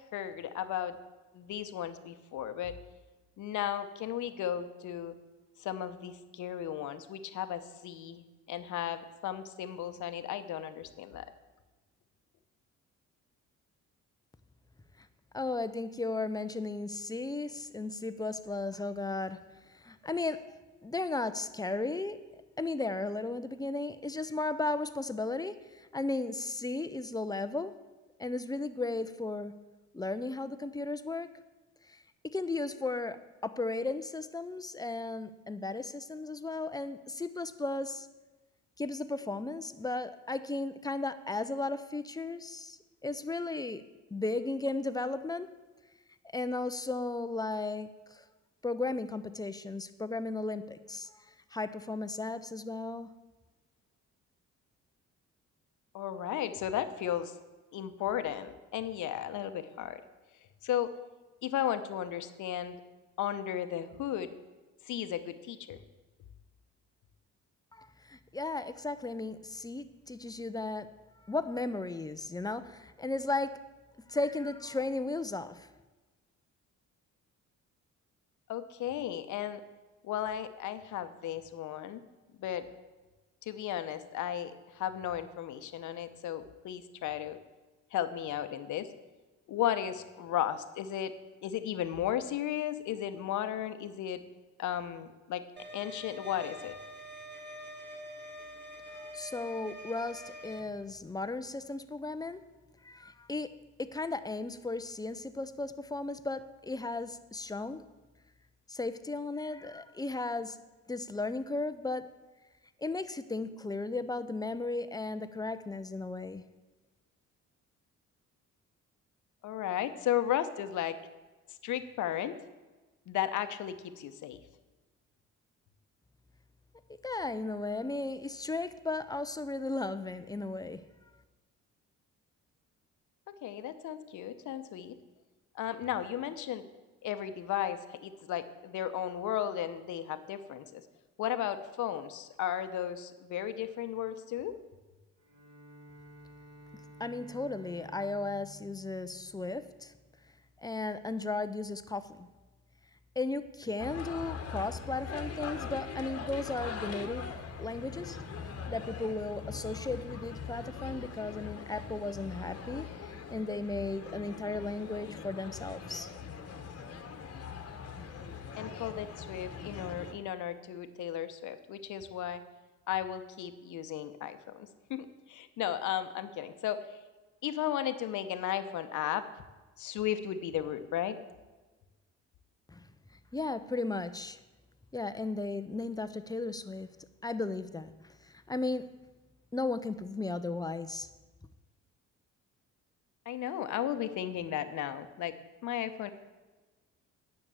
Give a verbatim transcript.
heard about these ones before, but now can we go to some of these scary ones which have a C and have some symbols on it? I don't understand that. Oh, I think you're mentioning C's and C++. Oh god. I mean, they're not scary. I mean, they are a little in the beginning. It's just more about responsibility. I mean, C is low level and is really great for learning how the computers work. It can be used for operating systems and embedded systems as well. And C++ keeps the performance, but I can kind of adds a lot of features. It's really big in game development and also like programming competitions, programming Olympics, high performance apps as well. All right, so that feels important and yeah, a little bit hard. So, if I want to understand under the hood, C is a good teacher. Yeah, exactly. I mean, C teaches you that what memory is, you know? And it's like taking the training wheels off. Okay, and well, I, I have this one, but to be honest, I have no information on it, so please try to help me out in this. What is Rust? Is it is it even more serious? Is it modern? Is it um like ancient? What is it? So Rust is modern systems programming. It it kind of aims for C and C++ performance, but it has strong safety on it. It has this learning curve, but it makes you think clearly about the memory and the correctness in a way. All right, so Rust is like strict parent that actually keeps you safe. Yeah, in a way. I mean, it's strict, but also really loving in a way. Okay, that sounds cute, sounds sweet. Um, now, you mentioned every device, it's like their own world and they have differences. What about phones? Are those very different worlds too? I mean, totally. iOS uses Swift and Android uses Kotlin. And you can do cross-platform things, but I mean, those are the native languages that people will associate with each platform because I mean, Apple wasn't happy and they made an entire language for themselves. And called it Swift in honor, in honor to Taylor Swift, which is why I will keep using iPhones. No, um, I'm kidding. So, if I wanted to make an iPhone app, Swift would be the root, right? Yeah, pretty much. Yeah, and they named after Taylor Swift. I believe that. I mean, no one can prove me otherwise. I know. I will be thinking that now. Like my iPhone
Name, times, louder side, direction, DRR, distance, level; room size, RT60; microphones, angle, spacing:
voice 1, 0.1-0.9 1.3-2.7 3.4-5.1 5.6-11.3 55.9-57.4 57.7-60.0 60.6-60.9 61.4-62.8 63.2-64.3 64.8-65.8 78.5-79.6 80.0-82.0 82.4-82.7 83.4-87.4 87.9-88.9 89.5-91.1 91.4-94.2 94.6-95.4 95.7-96.7 119.4-121.0 121.6-122.3 123.1-124.4 133.4-134.9 135.5-136.7 137.0-140.8 141.2-144.5 168.6-172.4 172.9-176.8 177.4-179.2 179.8-181.2 193.3-195.3 195.6-196.1, left 11 dB, 75° left, 10 dB, 0.9 m, -35 dB
voice 2, 15.3-19.4 19.7-20.4 20.8-22.2 22.6-27.7 28.2-29.5 29.9-31.3 31.9-32.0 32.3-38.1 38.8-43.8 44.1-45.5 46.3-48.3 48.6-53.1 67.7-70.9 71.2-73.5 74.1-75.7 98.9-102.4 102.8-103.5 103.8-107.8 108.7-110.6 110.9-112.1 112.8-116.4 127.0-130.8 147.0-149.9 150.6-152.3 153.2-157.3 157.6-166.1 182.7-182.9 183.3-184.4 184.9-186.9 187.2-188.9 189.5-191.1, left 3 dB, 15° left, 12 dB, 0.6 m, -35 dB
sound 1, 95.6-100.6, equal, 35° right, 1.6 m, -45 dB
Bowed string instrument, 145.2-150.1, equal, 85° right, 3.7 m, -53 dB
sound 2, 153.8-170.1, left 6 dB, 50° left, 1.2 m, -42 dB
9.8 x 6.6 x 7.0 m, 1.2 s
cardioid pair, 90°, 30 cm